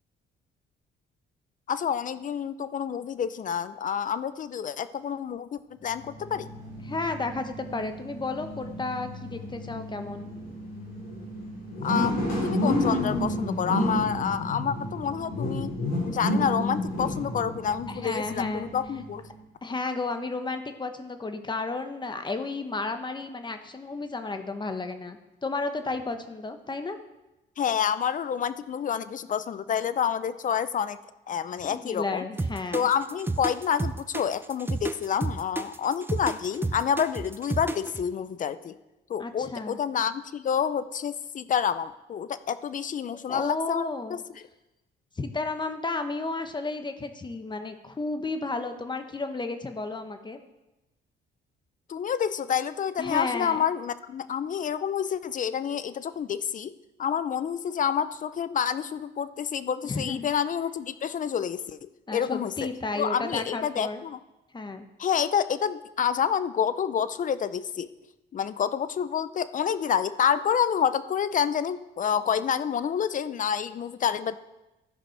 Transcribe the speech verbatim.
আচ্ছা, অনেকদিন তো কোনো মুভি দেখি না। আহ, আমরা কি দু- একটা কোনো মুভি প্ল্যান করতে পারি? হ্যাঁ, দেখা যেতে পারে। তুমি বলো কোনটা, কি দেখতে চাও, কেমন? আম, তুমি কোন জনরার পছন্দ করো? আমার আ- আমার তো মনে হয় তুমি, জানি না রোমান্টিক পছন্দ করো কিনা, আমি ভুলে হ্যাঁ, গেছিলাম হ্যাঁ। তুমি কখনো বলছো। হ্যাঁ গো, আমি রোমান্টিক পছন্দ করি, কারণ আহ, ওই মারামারি মানে অ্যাকশন মুভিজ আমার একদম ভালো লাগে না। তোমারও তো তাই পছন্দ, তাই না? হ্যাঁ, আমারও রোমান্টিক মুভি অনেক বেশি পছন্দ, তাইলে তো আমাদের চয়েস অনেক আহ, মানে একই রকম। সিমিলার, হ্যাঁ। তো আমি কয়েকদিন আগে বুঝছো একটা মুভি দেখছিলাম, আহ, অনেকদিন আগেই। আমি আবার দুইবার দেখছি ওই মুভিটা আর কি। তো আচ্ছা। ওটা ওটার নাম ছিল হচ্ছে সীতারামম। তো ওটা এত বেশি ইমোশনাল লাগছে আমার ও, কাছে। সীতারামমটা আমিও আসলেই দেখেছি, মানে খুবই ভালো। তোমার কিরম লেগেছে বলো আমাকে। তুমিও দেখছো? তাইলে তো এটা নিয়ে আসলে হ্যাঁ, আমার মানে আমি এরকম হয়েছে যে এটা নিয়ে, এটা যখন দেখছি আমার মনে হয়েছে যে আমার চোখের পানি শুধু পড়তেছেই পড়তেছে, ইভেন আমি হচ্ছে ডিপ্রেশনে চলে গেছি। না এরকম হয়েছে। সত্যিই তো তাই, ওটা আমি দেখার এটা পর। দেখো, হ্যাঁ। হ্যাঁ এটা এটা আজ আমি গত বছর এটা দেখছি। মানে গত বছর বলতে অনেক দিন আগে। তারপরে আমি হঠাৎ করে কেন জানি আহ, কয়েকদিন আগে মনে হলো যে না, এই মুভিটা আরেকবার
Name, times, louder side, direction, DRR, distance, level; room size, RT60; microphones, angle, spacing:
voice 1, 1.7-6.5 11.8-15.7 16.0-19.2 27.6-31.0 31.3-32.2 32.7-38.8 39.1-44.2 51.9-56.7 57.0-62.5 63.0-64.2 65.0-67.9 68.3-74.4, left 8 dB, 40° left, 14 dB, 0.5 m, -28 dB
Supercar rev, 5.9-19.3, left 1 dB, 90° left, 4.0 m, -31 dB
voice 2, 6.8-10.3 17.9-18.7 19.6-27.0 31.7-32.9 39.2-39.8 43.3-44.2 45.2-50.4 53.0-53.6 59.8-60.3 62.1-64.0 64.5-64.9, left 3 dB, 20° left, 8 dB, 1.0 m, -32 dB
sound 1, 32.4-38.0, right 3 dB, 10° right, 0.5 m, -31 dB
15.0 x 5.1 x 4.5 m, 0.99 s
cardioid pair, 90°, 20 cm